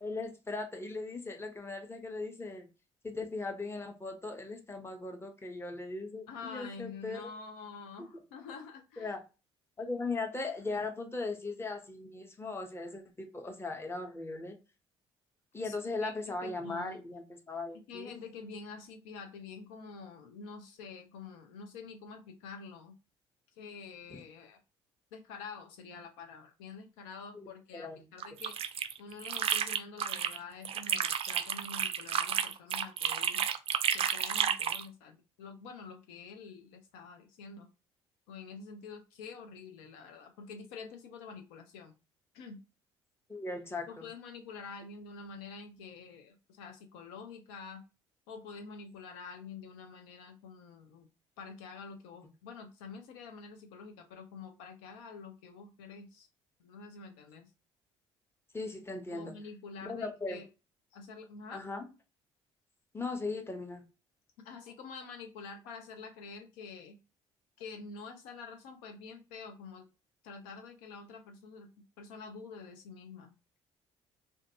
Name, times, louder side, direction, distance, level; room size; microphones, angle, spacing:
voice 1, 0.0-2.7 3.0-7.3 9.0-9.2 9.8-14.6 15.5-18.2 24.1-24.2 27.3-27.5 27.7-28.0 43.3-44.1 58.5-59.4 59.8-60.4 61.5-61.9 62.9-63.8, left 3 dB, 15° left, 0.8 m, -38 dB
voice 2, 6.3-9.1 15.6-17.0 17.9-23.0 23.6-24.6 25.1-28.6 29.0-33.6 33.9-37.7 38.3-41.9 42.3-42.6 43.9-47.8 48.3-51.1 51.4-56.3 56.6-57.5 59.1-60.5 60.9-61.6 64.4-67.0 67.6-69.9 70.2-73.3, left 5 dB, 70° left, 0.4 m, -47 dB
sound 1, 28.2-30.4 30.7-34.9, right 8 dB, 45° right, 0.3 m, -31 dB
2.5 x 2.3 x 2.6 m
hypercardioid pair, 50°, 14 cm